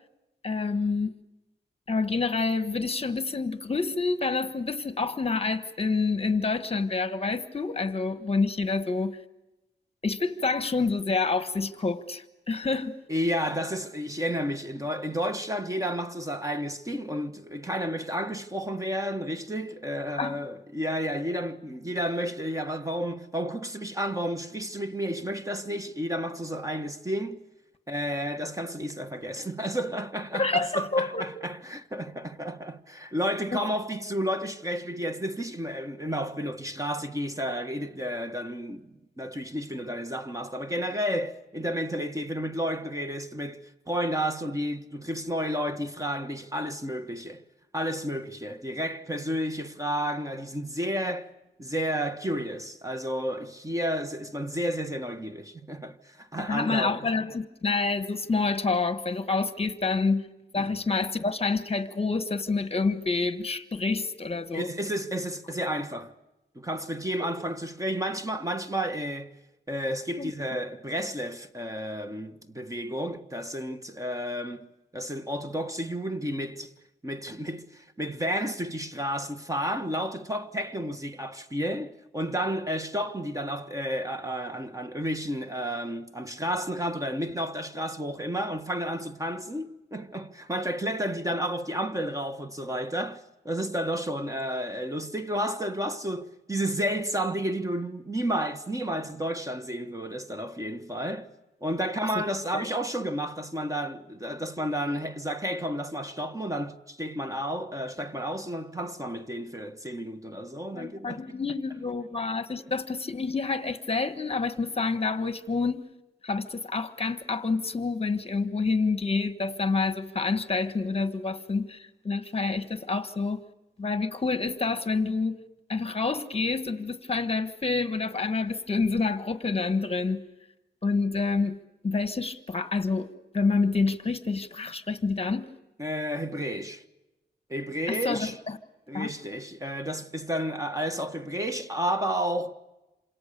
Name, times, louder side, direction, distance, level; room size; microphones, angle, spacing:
voice 1, 0.4-1.1 1.9-9.2 10.0-13.0 20.2-20.4 30.3-31.3 33.5-33.6 56.5-60.3 60.5-64.7 67.2-67.3 70.2-70.3 102.1-102.2 102.5-102.7 110.7-115.8 116.2-123.4 123.8-125.4 125.7-130.2 130.8-131.6 131.8-133.1 133.3-135.5 137.9-138.6 138.9-139.1, left 4 dB, 35° left, 1.4 m, -28 dB
voice 2, 13.1-27.4 27.9-38.9 39.2-47.4 47.7-51.3 51.6-57.1 60.6-60.7 64.5-66.1 66.5-69.3 69.7-74.7 74.9-76.7 77.0-101.3 101.6-111.2 135.8-136.8 137.5-138.4 138.9-142.5, equal, 20° right, 1.4 m, -31 dB
27.5 x 27.0 x 6.8 m
wide cardioid pair, 115°, 18 cm